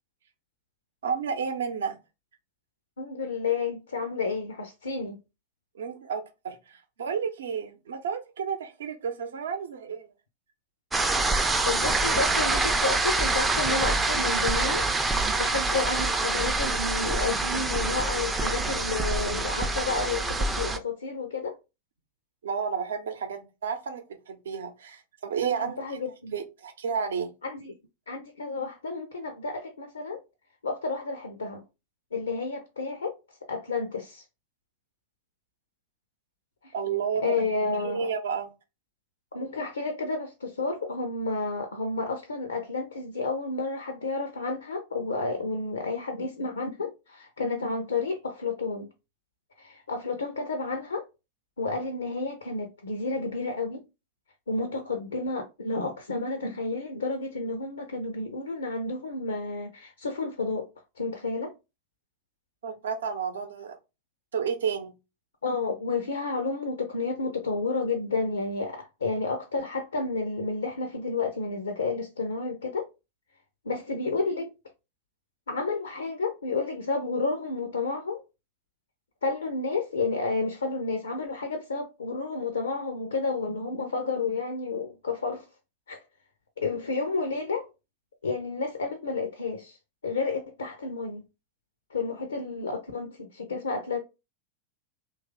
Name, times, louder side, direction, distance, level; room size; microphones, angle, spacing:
voice 1, 1.0-2.0 5.7-10.1 22.4-26.0 26.3-27.3 36.7-37.4 37.8-38.5 62.6-63.8 64.3-64.9, right 6 dB, 65° right, 0.7 m, -31 dB
voice 2, 3.0-5.2 11.7-21.6 25.6-26.4 27.4-27.7 28.1-30.2 30.6-31.6 32.1-33.1 33.5-34.2 36.6-36.7 37.2-38.1 39.3-48.9 49.6-51.0 51.6-53.8 54.5-60.7 61.0-61.5 65.4-72.9 73.6-74.5 75.5-78.2 79.2-85.5 85.9-86.0 86.6-87.7 88.2-89.8 90.0-91.2 91.9-94.0, left 3 dB, 70° left, 0.5 m, -31 dB
Mena Creek Paronella Park Walk, 10.9-20.8, right 3 dB, 10° right, 0.4 m, -26 dB
2.9 x 2.3 x 3.4 m
figure-of-eight pair, 90°, 0 cm